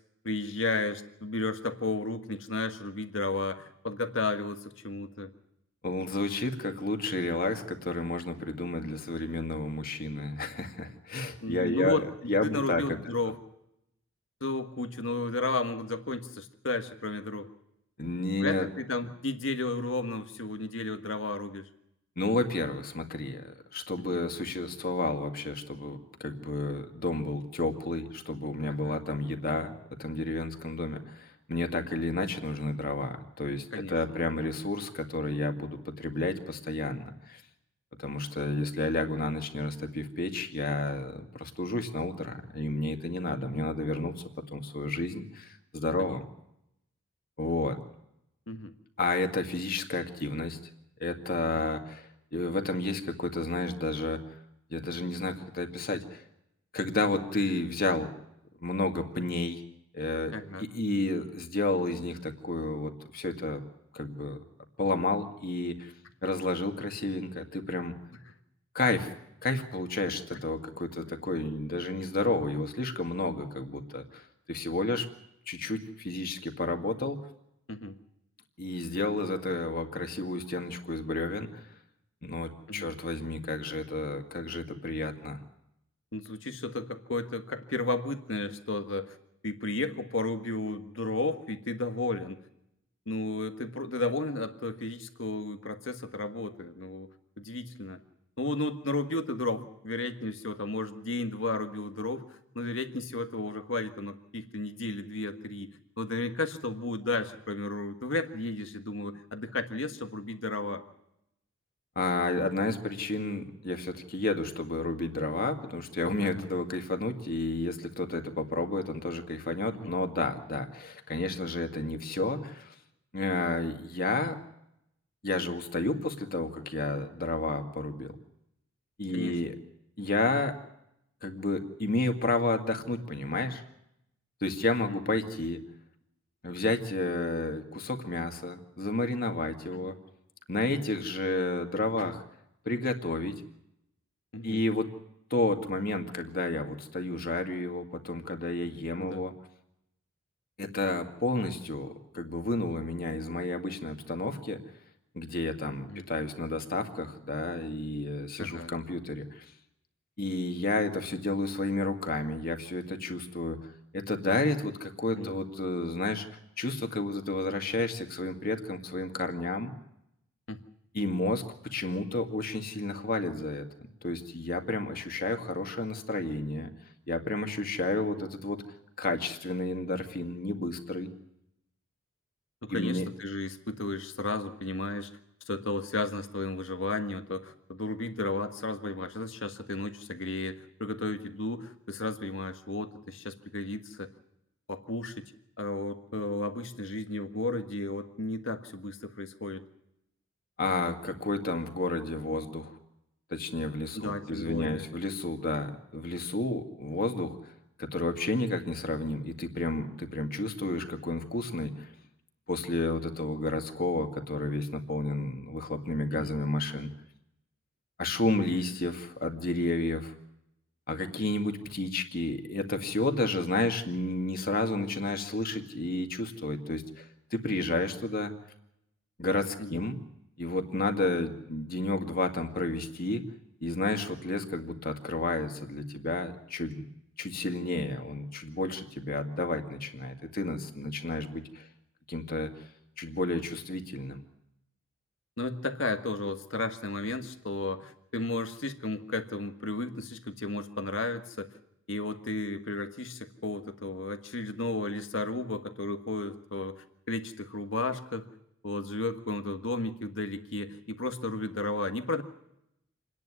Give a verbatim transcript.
Приезжаешь, берешь топор в руки, начинаешь рубить дрова, подготавливаться к чему-то. Он звучит как лучший релакс, который можно придумать для современного мужчины. Я Ну я вот, и я ты бы так нарубил дров, описал. целую кучу, но дрова могут закончиться. Что дальше, кроме дров? Вряд ли Нет. ты там неделю ровно, всю неделю дрова рубишь. Ну, во-первых, смотри, э, чтобы существовал вообще, чтобы как бы дом был тёплый, чтобы у меня была там еда в этом деревенском доме, мне так или иначе нужны дрова. То есть это Конечно. прям ресурс, который я буду потреблять постоянно. Потому что если я лягу на ночь, не растопив печь, я простужусь на утро, и мне это не надо. Мне надо вернуться потом в свою жизнь здоровым. Согласен. Вот. Мгм. А это физическая активность, это и в этом есть какой-то, знаешь, даже я даже не знаю, как это описать. Когда вот ты взял много пней, э, и Ага. и сделал из них такую вот всё это как бы поломал и разложил красивенько, ты прям кайф кайф получаешь от этого какой-то такой, даже нездоровый, его слишком много как будто. Ты всего лишь чуть-чуть физически поработал Мгм. и сделал из этого красивую стеночку из брёвен. Но, Мгм. чёрт возьми, как же это как же это приятно. Ну, звучит что-то какое-то, как первобытное что-то. Ты приехал, порубил дров, и ты доволен. Ну, ты пр ты доволен от физического процесса, от работы. Ну, удивительно. Ну ну, нарубил ты дров, вероятнее всего, там, может, день-два рубил дров, но, вероятнее всего, этого уже хватит там на каких-то недели две три. Вот наверняка что будет дальше, кроме ру ты вряд ли едешь, я думаю, отдыхать в лес, чтоб рубить дрова. А, одна из причин я всё-таки еду, чтобы рубить дрова, потому что я умею от этого кайфануть, и если кто-то это попробует, он тоже кайфанет. Но да, да, конечно же, это не всё. Э, я я же устаю после того, как я дрова порубил. Конечно. И я как бы имею право отдохнуть, понимаешь? То есть я могу пойти, взять, э, кусок мяса, замариновать Мгм. его, на этих же дровах приготовить. И Мгм. вот тот момент, когда я вот стою, жарю его, потом, когда я ем Да. его это полностью как бы вынуло меня из моей обычной обстановки, где я там Мгм. питаюсь на доставках, да, и сижу в Ага. компьютере. И я это всё делаю своими руками, я всё это чувствую. Это дарит вот какое-то вот, э, знаешь, чувство, как будто ты возвращаешься к своим предкам, к своим корням. Мгм. И мозг почему-то очень сильно хвалит за это. То есть я прям ощущаю хорошее настроение, я прям ощущаю вот этот вот качественный эндорфин, не быстрый. Ну, И конечно, ты мне же испытываешь, сразу понимаешь, что это вот связано с твоим выживанием. Это дорубить дрова, ты сразу понимаешь, это сейчас этой ночью согреет. Приготовить еду, ты сразу понимаешь: вот это сейчас пригодится покушать. А вот, э, в обычной жизни в городе вот не так всё быстро происходит. А какой там в городе воздух? Точнее, в Да, лесу, тем извиняюсь, более. в лесу, да. В лесу воздух, который вообще никак не сравним, и ты прям ты прям чувствуешь, какой он вкусный после вот этого городского, который весь наполнен выхлопными газами машин. А шум листьев от деревьев, а какие-нибудь птички- это всё даже, знаешь, н не сразу начинаешь слышать и чувствовать. То есть ты приезжаешь туда Мгм. городским, и вот надо денёк-два там провести, и знаешь, вот лес как будто открывается для тебя чуть чуть сильнее, он чуть больше тебе отдавать начинает, и ты нац начинаешь быть каким-то чуть более чувствительным. Ну, это такая тоже вот страшный момент, что ты можешь слишком к этому привыкнуть, слишком те может понравиться, и вот ты превратишься в какого-то этого очередного лесоруба, который ходит в клетчатых рубашках, вот живет в каком-то домике вдалеке и просто рубит дрова. Не прод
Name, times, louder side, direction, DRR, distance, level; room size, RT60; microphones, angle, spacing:
voice 1, 0.2-5.3 11.4-13.4 14.4-17.5 18.4-21.7 24.1-24.2 28.8-29.0 33.7-33.9 34.2-34.3 43.4-43.7 46.0-46.2 48.5-48.7 60.3-60.7 70.3-70.4 72.0-72.1 77.7-78.0 82.7-82.9 86.1-89.1 89.4-92.4 93.1-97.1 97.4-98.0 98.4-110.8 116.2-116.5 119.7-119.9 129.1-129.3 134.9-135.0 139.7-139.9 142.0-142.1 144.3-144.6 149.0-149.2 155.9-156.1 158.4-158.7 165.2-165.4 170.5-170.6 182.6-185.1 185.5-194.1 194.7-195.3 195.6-199.6 203.9-204.9 216.1-216.3 229.6-229.9 245.4-251.5 251.9-258.3 258.6-262.2, left 2 dB, 75° left, 8 dB, 1.6 m, -33 dB
voice 2, 5.8-12.8 18.0-18.7 22.2-23.4 23.7-29.7 30.0-37.4 38.0-44.2 44.5-46.2 47.4-47.8 49.0-50.6 51.0-54.3 54.7-56.2 56.7-58.1 58.6-59.6 59.9-63.6 63.9-64.4 64.8-65.9 66.2-67.9 68.7-69.1 69.4-74.2 74.5-75.1 75.5-77.2 78.6-81.6 82.2-85.4 112.0-122.7 123.1-124.4 125.2-128.1 129.0-129.5 130.0-130.5 131.2-133.6 134.4-135.6 136.4-140.0 140.5-142.2 142.7-143.4 144.4-144.9 145.3-149.3 150.6-154.6 155.1-159.5 160.2-163.6 163.9-166.3 166.6-169.7 170.9-171.4 171.7-173.6 174.0-176.7 177.1-178.6 179.0-181.1 182.7-183.1 200.6-202.8 203.3-207.5 207.8-211.9 212.5-216.9 218.0-220.1 220.9-228.3 229.2-230.0 230.4-233.2 233.6-236.8 237.2-241.7 242.1-242.5 243.0-244.2, left 2 dB, 50° left, 6 dB, 2.0 m, -31 dB
27.5 x 10.5 x 9.7 m, 0.78 s
head